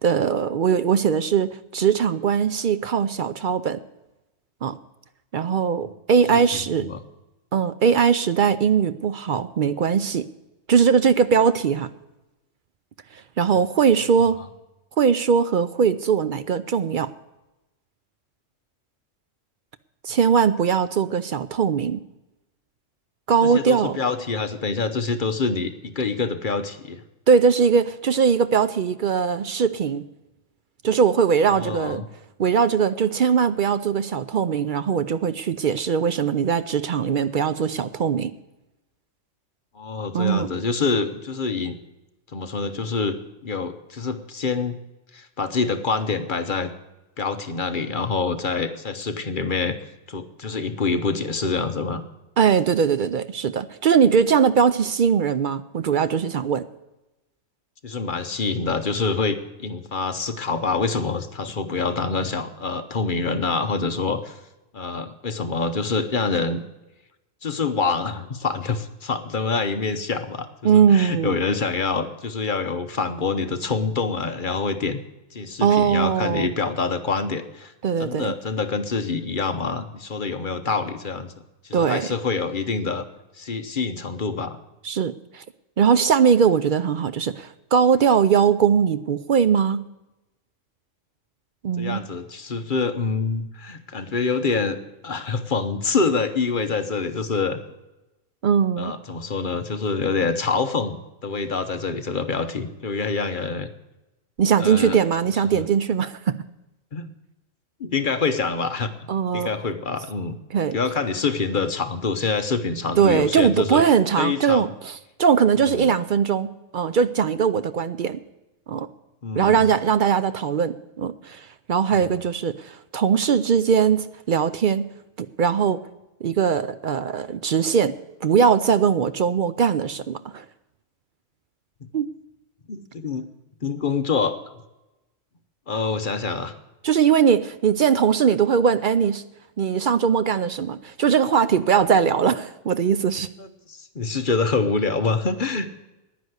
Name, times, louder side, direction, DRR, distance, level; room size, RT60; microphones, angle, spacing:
voice 1, 0.0-3.8 4.6-4.8 5.3-6.9 7.5-10.3 10.7-11.9 13.1-14.4 15.0-17.1 20.0-22.0 23.3-24.0 27.3-30.0 30.8-32.0 32.4-38.3 40.1-40.5 52.4-56.6 70.6-71.4 75.6-76.5 77.8-78.3 81.7-82.1 84.8-85.4 85.8-89.8 91.6-92.0 98.4-98.9 104.4-106.4 109.1-109.5 110.5-110.7 113.0-118.2 118.7-118.9 119.3-124.9 125.2-125.8 126.2-127.9 128.2-130.4 131.9-132.1 136.8-139.2 139.6-143.3, right 7 dB, 60° right, 13 dB, 0.5 m, -20 dB
voice 2, 6.5-7.0 13.5-13.6 23.4-27.0 31.5-32.0 39.7-41.8 42.3-43.2 43.4-44.8 45.1-46.7 47.2-49.8 50.1-52.0 57.8-64.4 64.7-66.6 67.4-75.0 75.3-77.7 78.0-81.3 81.6-83.1 83.4-84.6 91.8-94.8 95.0-97.6 98.8-103.7 104.6-105.0 105.4-105.6 106.9-107.1 107.8-108.9 109.3-110.4 110.7-113.8 114.2-114.7 115.6-115.9 119.2-119.7 121.9-122.1 132.7-133.3 133.6-134.4 135.7-136.5 143.4-145.7, left 4 dB, 45° left, 8 dB, 1.0 m, -26 dB
10.5 x 10.0 x 7.9 m, 0.99 s
omnidirectional pair, 1.3 m